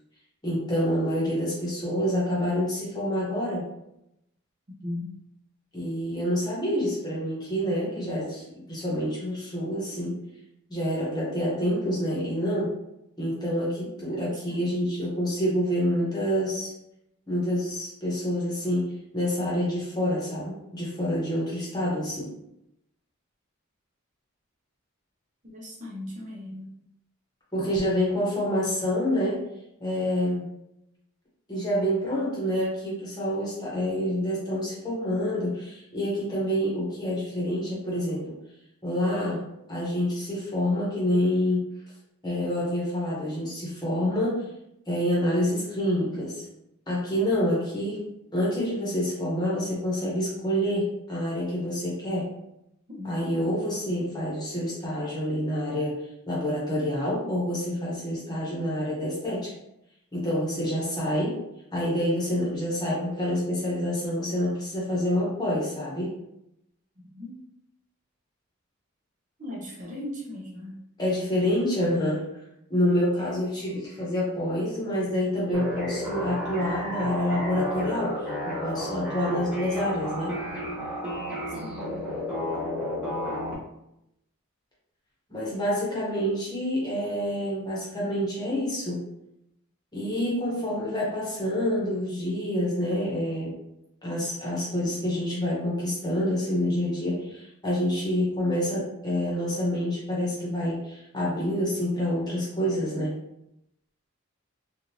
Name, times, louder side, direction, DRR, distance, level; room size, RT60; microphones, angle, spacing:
voice 1, 0.4-3.6 5.7-10.2 10.7-12.7 13.2-16.7 17.3-22.3 27.5-29.4 29.8-30.4 31.5-38.3 38.8-39.4 39.7-41.6 42.2-44.5 44.9-46.4 46.9-48.0 48.3-52.3 53.0-59.5 60.1-61.4 61.7-66.1 71.0-72.2 72.7-80.3 85.3-89.0 89.9-93.5 94.0-103.1, equal, 20° left, -6 dB, 1.0 m, -27 dB
voice 2, 14.1-14.7 25.4-26.7 52.9-53.3 67.0-67.3 69.4-70.8 81.6-81.9, left 1 dB, 35° right, -5 dB, 0.7 m, -38 dB
sound 1, 75.5-83.5, equal, 5° right, 0.9 m, -32 dB
3.5 x 2.4 x 2.8 m, 0.83 s
head